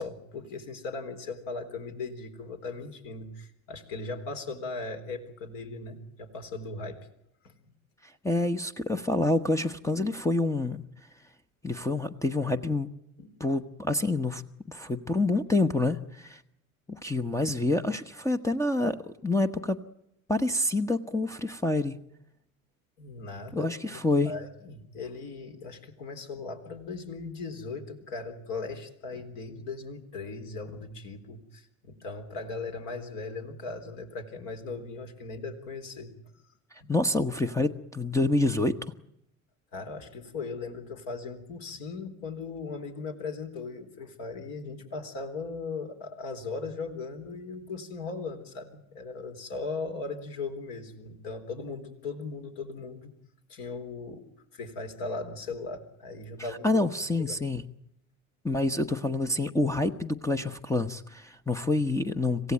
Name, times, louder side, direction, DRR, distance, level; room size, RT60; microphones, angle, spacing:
voice 1, 0.0-7.0 7.4-7.5 13.2-13.3 23.0-24.0 24.2-36.1 36.8-36.9 39.7-53.1 53.5-54.3 54.5-56.8 57.3-57.4, left 3 dB, 50° left, 6 dB, 3.9 m, -38 dB
voice 2, 8.2-10.8 11.6-12.9 13.4-14.4 14.7-16.4 16.9-19.8 20.3-22.0 23.5-24.3 36.9-38.8 56.6-57.6 58.4-62.5, left 2 dB, 5° left, 8 dB, 1.0 m, -27 dB
26.5 x 16.0 x 9.2 m, 0.79 s
figure-of-eight pair, 70°, 42 cm